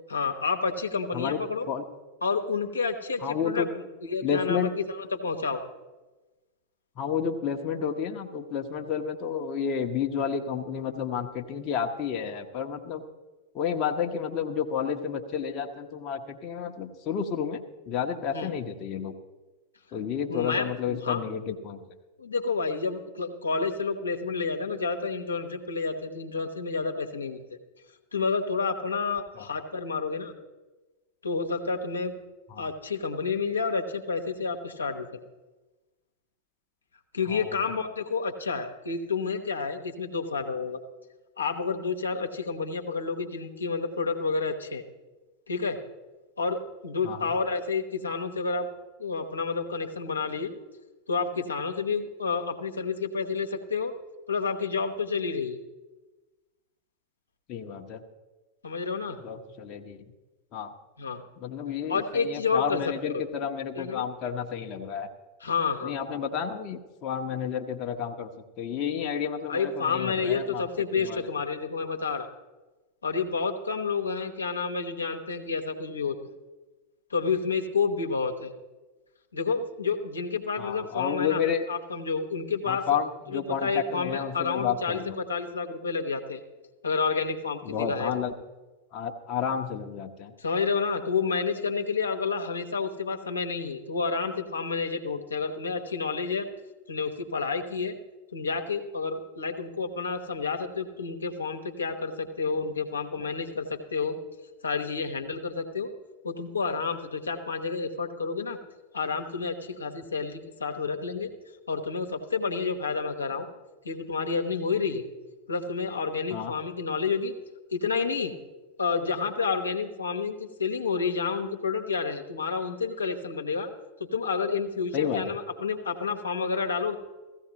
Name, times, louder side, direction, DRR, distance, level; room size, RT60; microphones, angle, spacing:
voice 1, 0.1-1.7 2.2-5.0 5.2-5.6 18.3-18.5 20.3-21.2 22.2-27.4 28.1-30.3 31.2-32.2 32.6-35.2 37.1-40.8 41.4-44.8 45.5-45.8 46.4-48.7 49.0-50.5 51.1-53.9 54.3-55.6 58.6-59.2 61.0-61.2 61.9-62.8 63.1-63.2 63.7-64.1 65.4-65.9 69.5-72.3 73.0-76.2 77.1-78.5 79.3-81.4 81.7-82.9 83.3-86.4 86.8-88.1 90.4-96.5 96.9-98.0 98.3-104.2 104.6-105.9 106.2-108.6 108.9-111.3 111.7-113.5 113.8-115.0 115.5-117.3 117.7-118.3 118.8-123.7 124.1-127.0, left 5 dB, 75° left, 3 dB, 1.1 m, -29 dB
voice 2, 3.2-3.7 4.2-4.7 7.0-13.0 13.5-17.6 17.9-19.1 19.9-21.8 29.4-29.5 32.5-32.7 37.3-37.5 47.0-47.3 57.5-58.0 59.2-60.0 60.5-60.7 61.4-65.1 65.8-68.3 68.6-70.6 71.0-71.3 80.6-81.7 82.7-85.2 87.6-88.3 88.9-90.3 116.3-116.5 124.9-125.2, left 7 dB, 35° left, 4 dB, 0.9 m, -31 dB
16.0 x 14.5 x 2.9 m, 1.2 s
figure-of-eight pair, 90°, 0 cm